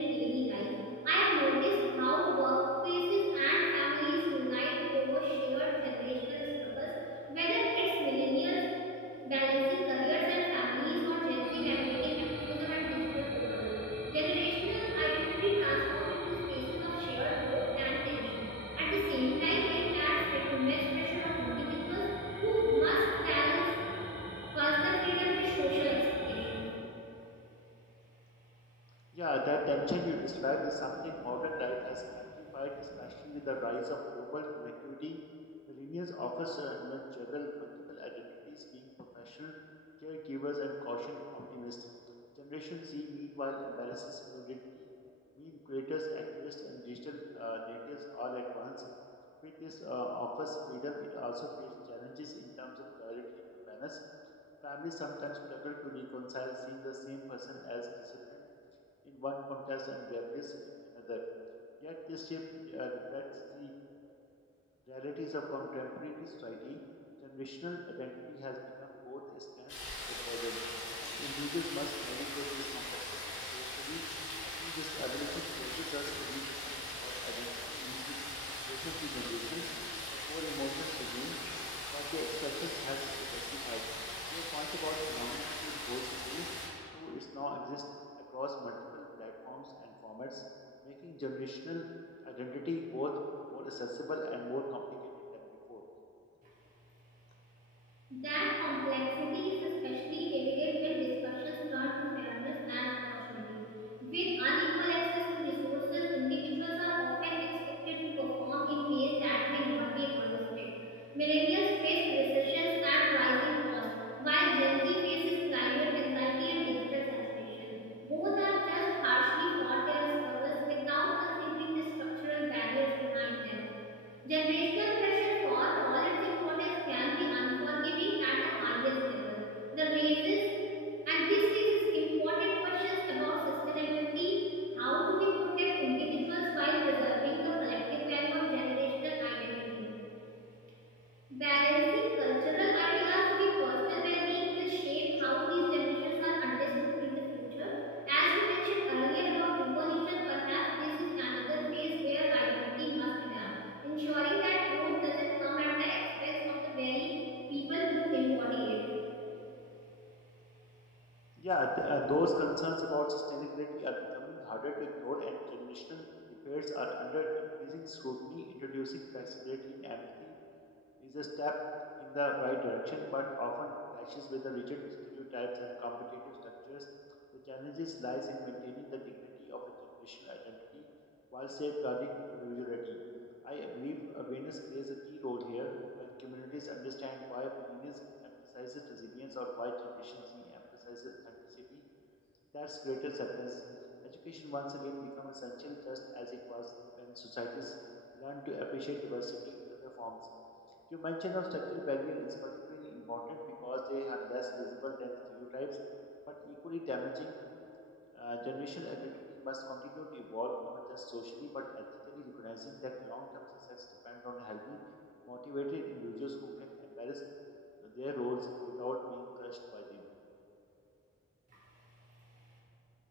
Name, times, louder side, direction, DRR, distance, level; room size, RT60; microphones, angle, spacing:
voice 1, 0.0-8.7 9.2-23.8 24.5-26.7 98.1-103.7 104.0-110.7 111.1-123.7 124.2-130.6 131.1-139.9 141.3-157.1 157.5-159.0, equal, 40° right, -6 dB, 1.9 m, -32 dB
sound 1, 11.4-26.6, equal, 10° right, 1.7 m, -43 dB
voice 2, 29.1-35.2 35.7-38.9 39.1-39.5 40.0-41.8 42.4-44.9 45.4-48.7 49.4-53.2 53.7-54.0 54.6-58.4 59.0-60.5 60.9-61.2 61.8-63.7 64.9-66.8 67.2-69.7 70.0-70.6 71.0-72.9 73.5-74.0 74.4-78.2 78.7-79.7 80.3-81.4 81.9-83.8 84.3-86.5 86.9-87.8 88.3-90.4 90.8-91.9 92.2-93.1 93.5-94.8 95.3-95.8 161.4-166.1 166.4-170.3 171.0-171.6 172.0-174.8 175.1-176.9 177.5-179.6 180.0-180.9 181.3-183.0 183.4-191.4 191.7-191.8 192.5-193.6 194.0-196.7 197.0-197.7 198.2-199.5 199.8-200.2 200.9-205.7 206.4-207.4 208.1-213.3 213.6-214.8 215.3-217.2 217.8-220.0, left 1 dB, 30° left, 2 dB, 0.4 m, -40 dB
sound 2, 69.7-86.7, left 1 dB, 65° left, 1.9 m, -41 dB
12.0 x 6.5 x 3.2 m, 3.0 s
head